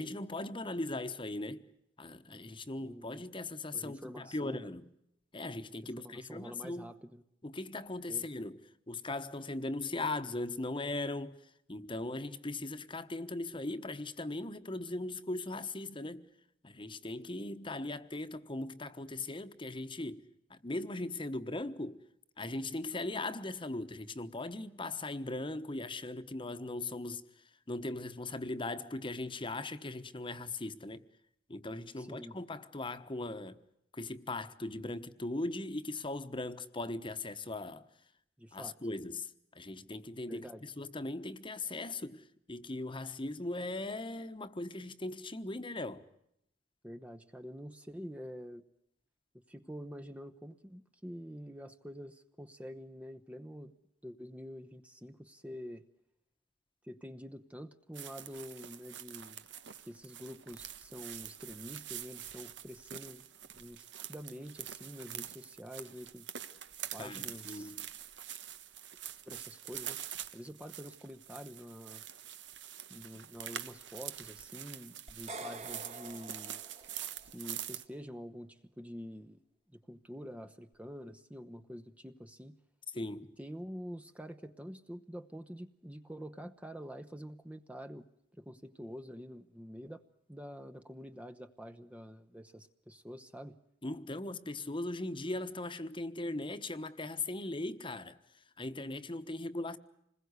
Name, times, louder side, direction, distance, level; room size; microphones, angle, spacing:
voice 1, 0.0-1.6 2.0-4.8 5.3-6.9 7.4-8.6 8.9-11.4 11.7-16.2 16.6-20.2 20.5-22.0 22.4-31.0 31.5-33.6 33.9-37.9 38.5-46.0 67.0-67.8 82.9-83.3 93.8-98.2 98.6-99.8, left 2 dB, 30° left, 1.2 m, -39 dB
voice 2, 2.8-3.2 3.7-4.7 6.0-7.2 8.1-8.3 32.0-32.4 38.4-38.8 40.3-40.6 46.8-48.6 49.5-53.7 54.0-55.8 56.8-59.5 59.8-63.3 63.5-66.3 66.9-67.7 69.3-70.0 70.3-72.0 72.9-76.6 77.3-79.4 79.7-82.5 83.4-90.0 90.3-93.6, equal, 10° right, 0.9 m, -47 dB
sound 1, 57.9-77.8, right 10 dB, 80° right, 1.3 m, -45 dB
sound 2, 75.1-77.4, right 2 dB, 35° right, 1.7 m, -47 dB
27.0 x 21.0 x 8.1 m
head